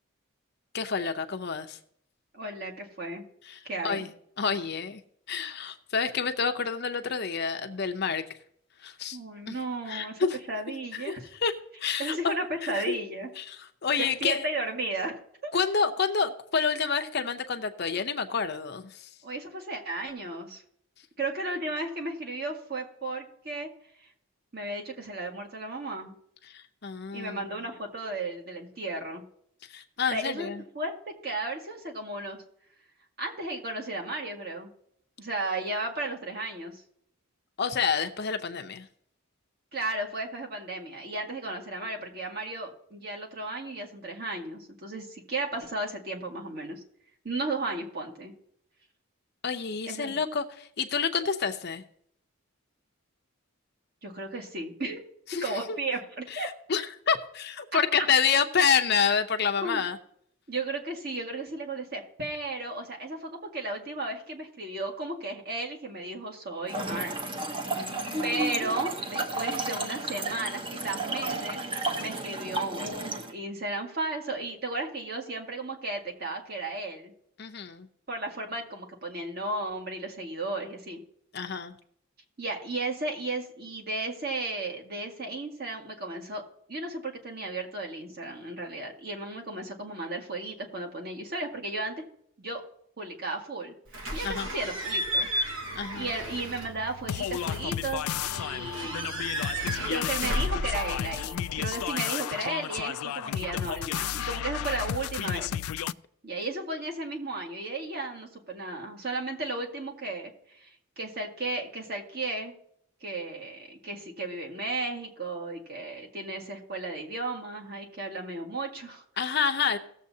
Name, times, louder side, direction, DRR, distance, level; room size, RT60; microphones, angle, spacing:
voice 1, 0.7-1.8 3.5-4.1 4.4-5.0 5.3-8.2 8.8-9.2 9.5-9.6 9.9-10.4 10.9-11.1 11.4-11.5 11.8-12.3 12.6-12.9 13.4-13.6 13.8-14.5 15.5-19.1 26.5-27.4 29.7-30.6 37.6-38.9 49.4-51.8 55.3-55.8 56.3-60.0 67.7-68.2 77.4-77.9 81.3-81.7 94.2-94.5 95.7-96.1 99.7-100.0 119.2-119.8, left 6 dB, 50° left, 7 dB, 0.7 m, -28 dB
voice 2, 2.3-3.2 3.7-4.1 9.1-11.3 12.0-13.3 14.0-15.5 19.2-20.6 21.2-23.7 24.0-24.1 24.5-26.2 27.1-29.2 30.1-32.4 33.2-34.7 35.2-36.8 39.7-46.8 47.2-48.3 49.9-50.2 54.0-55.0 55.4-56.5 57.7-57.8 59.6-59.8 60.5-67.1 68.2-77.1 78.1-81.0 82.4-86.4 86.7-92.1 92.4-92.6 93.0-95.3 95.7-105.5 106.2-112.5 113.0-119.0, right 2 dB, 45° right, 1 dB, 1.7 m, -34 dB
Trickle dribble / Fill (with liquid), 66.7-73.3, right 2 dB, 25° right, 0.8 m, -32 dB
Slam / Squeak / Alarm, 93.9-101.9, right 1 dB, 60° right, 1.4 m, -34 dB
sound 1, 97.1-105.9, left 9 dB, 85° left, 0.3 m, -32 dB
17.5 x 7.3 x 2.8 m, 0.70 s
head